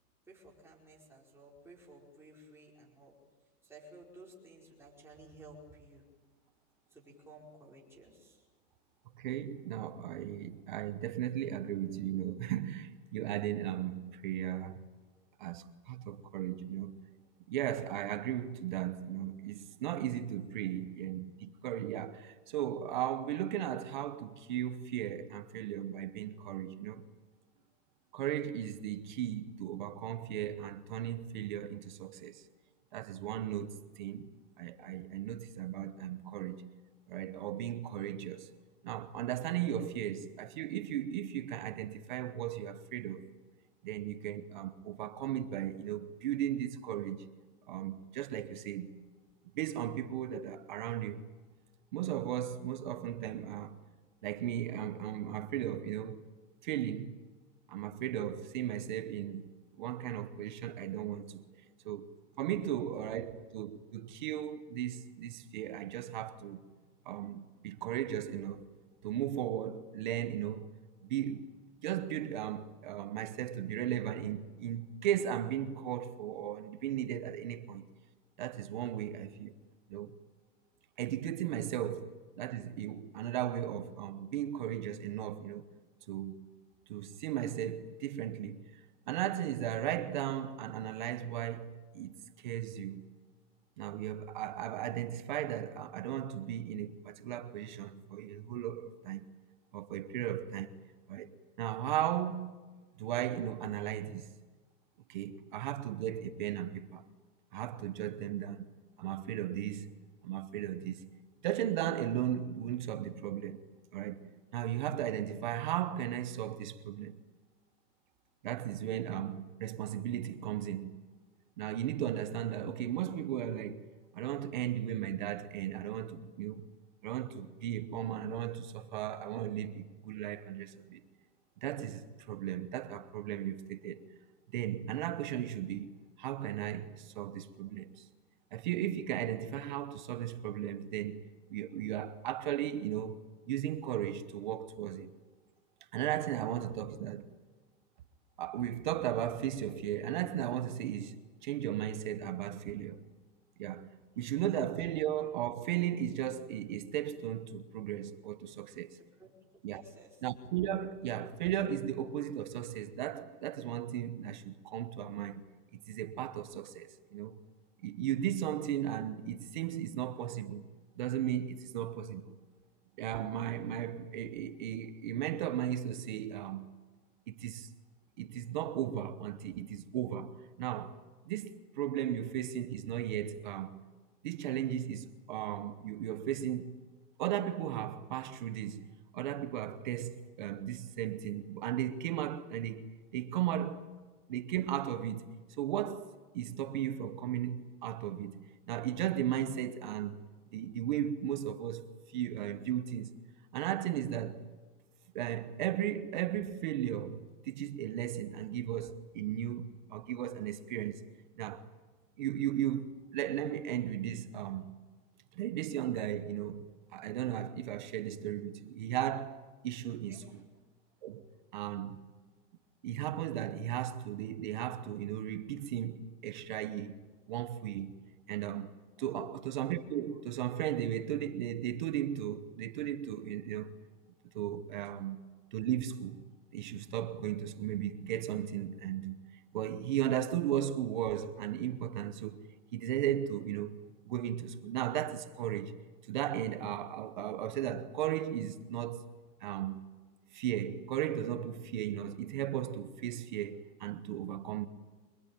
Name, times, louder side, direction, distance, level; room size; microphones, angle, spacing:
voice 1, 0.3-3.1 3.6-6.0 6.9-8.4 13.9-14.0 15.1-15.2 17.1-17.2 20.6-20.7 63.0-63.1 159.2-159.3 159.7-160.2 219.8-220.4 229.0-229.2, right 2 dB, 5° right, 4.9 m, -55 dB
voice 2, 9.1-14.8 15.4-16.9 17.5-27.1 28.1-32.4 32.9-34.3 34.6-36.7 37.1-38.5 38.8-43.3 43.8-47.3 47.7-49.1 49.5-51.3 51.9-53.8 54.2-56.3 56.6-57.2 57.7-59.4 59.8-61.4 61.8-66.6 67.1-68.7 69.0-70.7 71.0-71.5 71.8-77.9 78.4-79.5 79.9-80.2 81.0-82.1 82.4-85.6 86.1-86.4 86.9-88.7 89.1-92.2 92.4-93.0 93.8-99.3 99.7-100.8 101.1-102.6 103.0-104.3 105.1-107.0 107.5-108.7 109.0-109.9 110.2-111.1 111.4-113.7 113.9-117.2 118.4-121.0 121.6-123.9 124.1-126.7 127.0-131.0 131.6-134.1 134.5-138.1 138.5-145.1 145.9-147.3 148.4-151.2 151.4-153.0 153.6-159.0 159.6-159.8 160.2-165.4 165.7-167.4 167.8-170.7 171.0-172.3 173.0-176.7 177.3-177.7 178.2-181.0 181.2-183.8 184.2-186.8 187.2-193.9 194.3-195.3 195.6-203.2 203.5-204.5 205.1-211.0 211.4-211.7 212.2-214.7 215.3-220.5 221.0-221.3 221.5-222.0 222.8-227.0 227.3-227.9 228.3-233.8 234.3-235.2 235.5-236.2 236.5-239.2 239.5-245.8 246.1-249.1 249.4-249.8 250.3-254.7, right 11 dB, 30° right, 1.0 m, -36 dB
26.0 x 21.5 x 9.1 m
hypercardioid pair, 165°, 50 cm